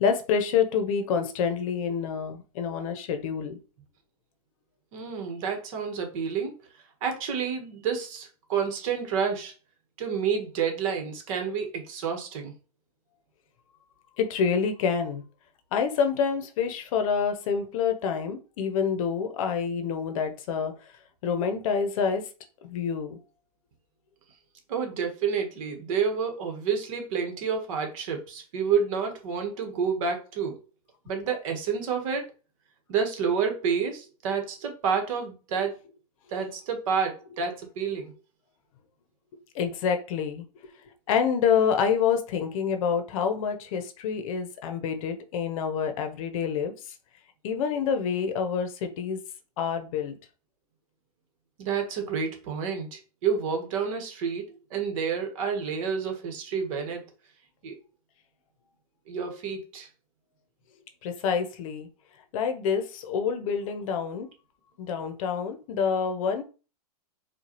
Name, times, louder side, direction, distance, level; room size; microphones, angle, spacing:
voice 1, 0.0-3.6 14.2-15.2 15.7-20.7 21.2-22.2 22.6-23.2 39.6-40.4 41.1-46.7 47.4-49.2 49.6-50.1 61.0-61.9 62.3-64.3 64.8-66.4, left 6 dB, 55° left, 0.7 m, -27 dB
voice 2, 4.9-6.5 7.0-9.5 10.0-12.5 24.7-30.6 31.0-32.3 32.9-35.8 36.3-38.1 51.6-57.1 57.6-57.8 59.1-59.9, right 6 dB, 55° right, 1.2 m, -29 dB
4.5 x 2.3 x 2.9 m
hypercardioid pair, 120°, 20 cm